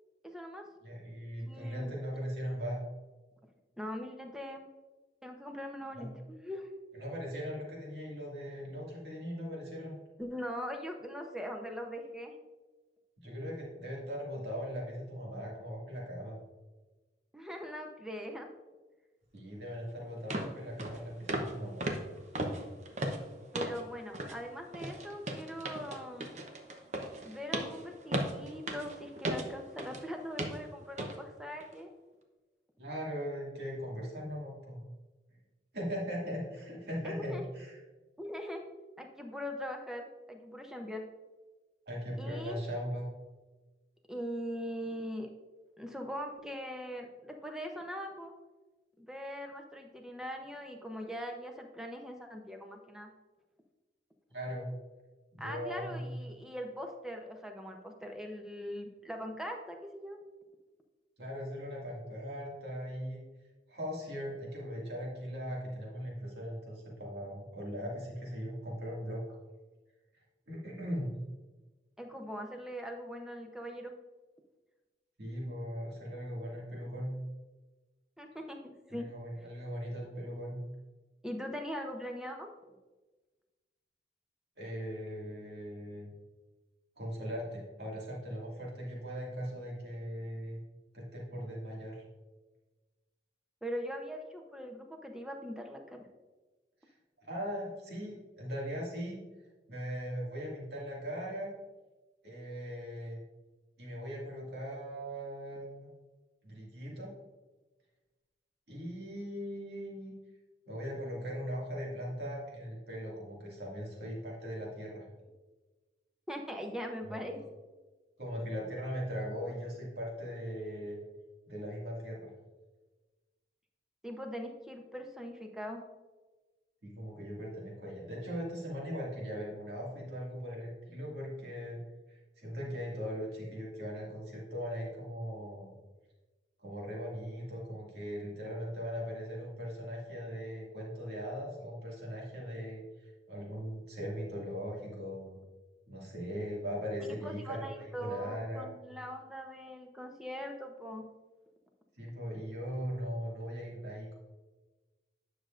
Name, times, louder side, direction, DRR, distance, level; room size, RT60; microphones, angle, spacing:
voice 1, 0.2-0.7 1.4-1.9 3.8-4.7 5.2-6.7 10.2-12.4 17.3-18.5 23.5-26.3 27.2-31.9 37.0-37.5 38.2-38.7 39.0-41.0 42.2-42.6 44.1-45.3 45.8-48.3 49.0-53.1 55.4-60.2 72.0-73.9 78.2-79.1 81.2-82.5 93.6-96.1 116.3-117.4 124.0-125.8 147.2-151.0, equal, 5° right, 2 dB, 0.7 m, -41 dB
voice 2, 0.8-2.8 5.9-6.1 6.9-9.9 13.2-16.4 19.3-21.9 32.8-34.9 35.7-37.8 41.9-43.1 54.3-54.7 55.3-56.1 61.2-63.2 63.7-69.4 70.5-71.2 75.2-77.2 78.9-80.6 84.6-86.1 87.0-90.6 90.9-92.0 97.2-99.2 99.7-101.5 102.2-103.2 103.8-105.9 106.4-107.1 108.7-110.1 110.7-115.1 117.1-117.2 118.2-121.0 121.5-122.3 126.8-131.8 132.1-135.7 136.6-142.8 143.3-145.4 145.9-148.7 152.0-154.1, equal, 70° right, -3 dB, 2.1 m, -39 dB
sound 1, 19.7-19.8 20.3-20.5 20.8-21.0 21.3-21.5 21.8-23.8 24.1-24.4 24.7-30.0 30.4-30.6 31.0-31.2 31.6-31.7, right 1 dB, 40° right, 0.8 m, -36 dB
9.6 x 6.3 x 2.5 m, 1.2 s
head